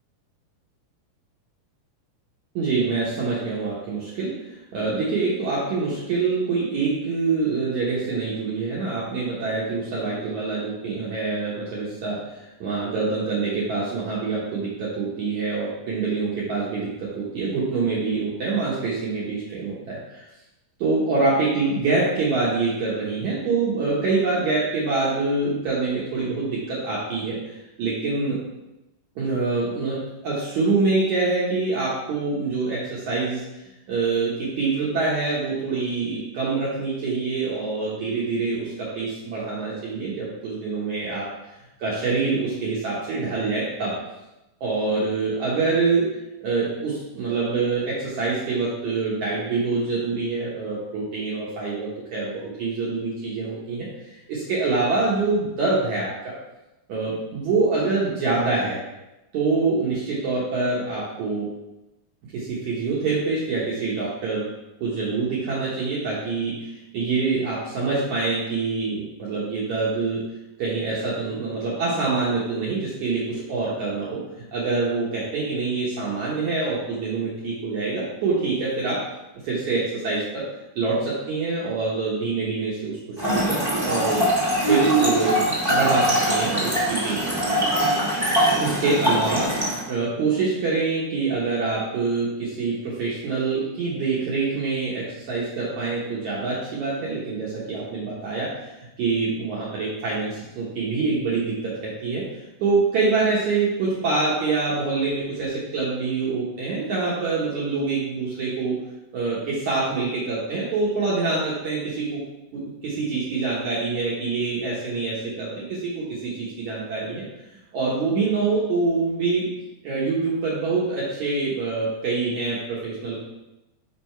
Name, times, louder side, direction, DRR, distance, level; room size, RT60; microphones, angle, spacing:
voice 1, 2.6-20.3 20.8-28.4 29.2-30.0 30.2-33.4 33.9-41.3 41.8-44.0 44.6-46.1 46.4-56.3 56.9-58.8 59.3-61.5 62.3-64.5 64.8-70.2 70.6-79.0 79.4-80.4 80.8-84.3 84.7-87.5 88.6-89.5 89.9-98.5 98.8-102.2 102.6-108.8 109.1-112.2 112.5-117.2 117.7-119.5 119.8-123.2, right 3 dB, 70° right, -6 dB, 1.8 m, -25 dB
Trickle dribble / Fill (with liquid), 83.2-89.8, right 1 dB, 30° right, 0.4 m, -22 dB
5.6 x 5.1 x 4.4 m, 0.97 s
omnidirectional pair, 4.7 m